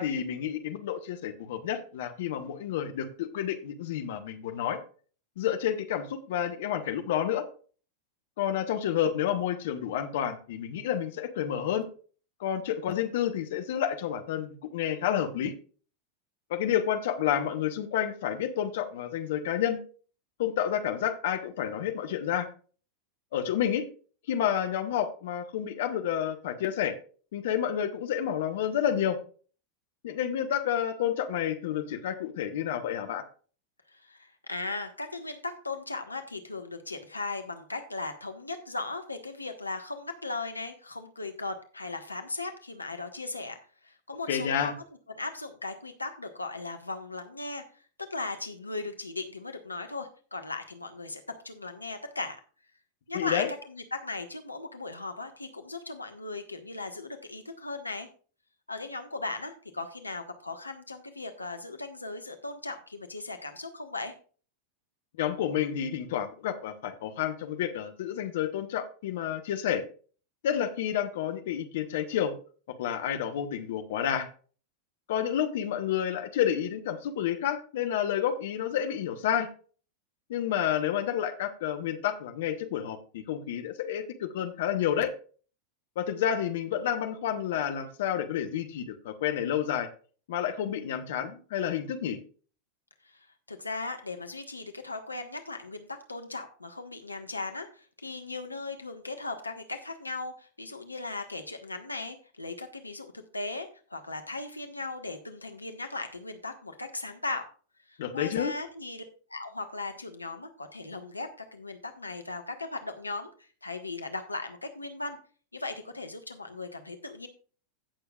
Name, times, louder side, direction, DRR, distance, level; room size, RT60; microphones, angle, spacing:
voice 1, 0.0-4.8 5.4-7.4 8.4-11.9 12.4-15.5 16.5-19.8 20.4-22.5 23.3-23.9 24.3-27.0 27.3-29.2 30.0-33.2 44.3-44.7 53.1-53.5 65.2-69.8 70.4-72.3 72.8-74.3 75.1-79.5 80.3-85.1 86.0-89.9 90.3-92.2 108.0-108.5, left 10 dB, 55° left, 6 dB, 1.2 m, -30 dB
voice 2, 33.9-44.8 45.2-47.6 48.0-52.4 53.1-58.1 58.7-64.1 93.0-107.4 107.9-109.0 109.3-115.2 115.5-117.3, left 3 dB, 80° left, 6 dB, 1.3 m, -38 dB
16.5 x 6.8 x 2.4 m, 0.39 s
figure-of-eight pair, 90°, 0 cm